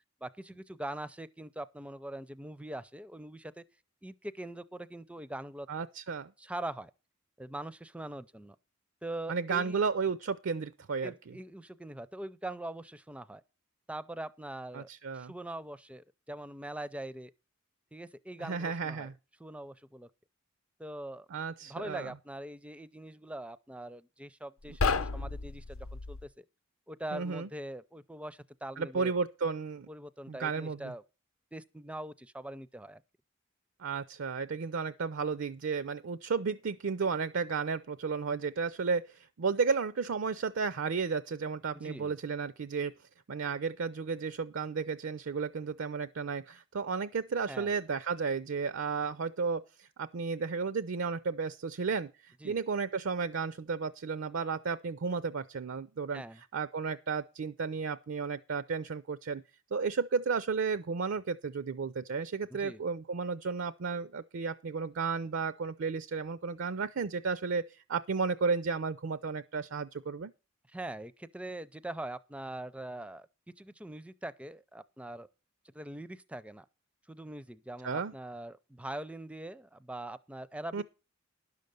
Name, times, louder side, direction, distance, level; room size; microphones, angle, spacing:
voice 1, 0.2-3.6 4.0-5.7 6.4-6.9 7.4-8.6 9.0-9.8 11.0-13.4 13.9-14.9 15.1-17.3 17.9-19.1 19.4-20.1 20.8-21.3 21.6-26.4 26.9-29.1 29.9-31.0 31.5-33.0 41.7-42.1 47.5-47.7 52.4-52.6 56.1-56.4 62.5-62.8 70.7-73.3 73.6-75.3 75.7-76.7 77.1-80.8, right 1 dB, 5° right, 0.4 m, -42 dB
voice 2, 5.7-6.3 9.3-11.3 14.7-15.3 18.4-19.1 21.3-22.1 24.7-24.8 27.1-27.5 28.8-29.9 30.3-30.9 33.8-42.9 43.3-56.2 56.5-59.4 59.7-70.3 77.8-78.1 80.7-80.8, right 5 dB, 65° right, 0.5 m, -33 dB
sound 1, 24.6-26.3, left 4 dB, 90° left, 0.7 m, -32 dB
11.0 x 6.6 x 6.7 m
head